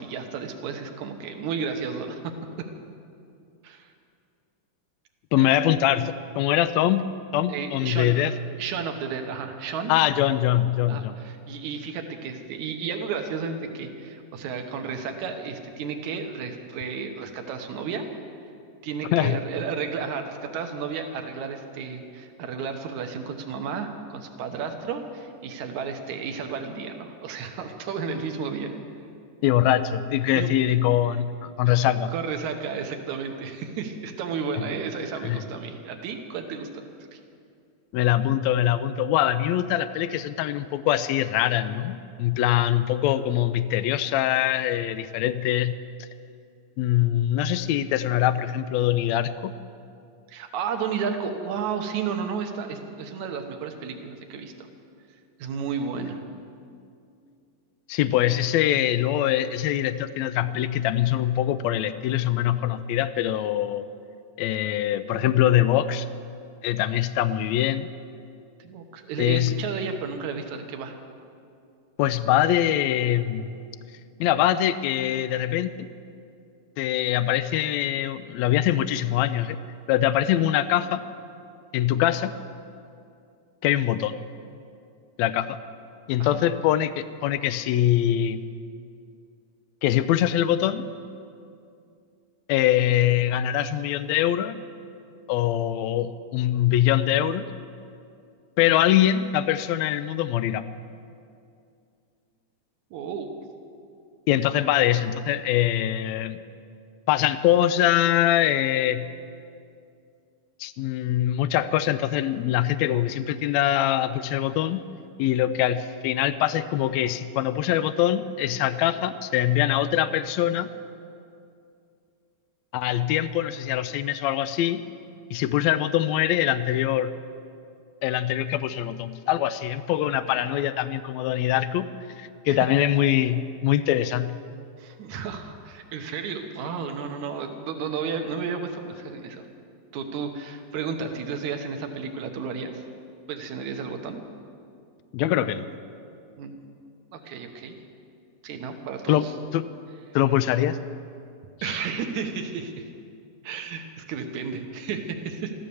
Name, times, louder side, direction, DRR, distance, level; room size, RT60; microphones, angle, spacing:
voice 1, 0.0-2.7 3.6-3.9 5.4-5.5 7.5-8.1 8.6-9.9 10.9-18.1 18.8-28.7 30.3-30.8 31.7-36.8 37.1-37.2 50.3-54.7 55.4-56.2 68.6-71.0 86.2-86.4 102.9-103.3 132.5-132.6 134.8-139.5 139.9-142.8 143.3-144.2 146.4-146.5 147.1-147.8 148.4-149.3 151.6-152.9 153.4-155.5, right 6 dB, 70° right, 5 dB, 2.4 m, -32 dB
voice 2, 5.3-8.3 9.9-11.1 19.1-19.4 29.4-32.1 35.2-35.4 37.9-45.7 46.8-49.5 57.9-63.8 64.4-66.1 66.6-67.9 69.2-69.6 72.0-73.6 74.2-75.9 76.8-79.6 79.9-81.0 81.7-82.3 83.6-84.2 85.2-85.6 86.1-88.4 89.8-90.8 92.5-94.6 95.3-97.5 98.6-100.6 104.3-106.4 107.1-109.1 110.6-114.8 115.2-120.7 122.7-124.8 125.3-127.1 128.0-131.9 132.2-134.4 145.1-145.7 149.1-149.3 149.5-149.6 150.1-150.8 151.6-151.8, left 12 dB, 85° left, 12 dB, 1.5 m, -23 dB
14.5 x 13.0 x 7.0 m, 2.4 s
omnidirectional pair, 3.7 m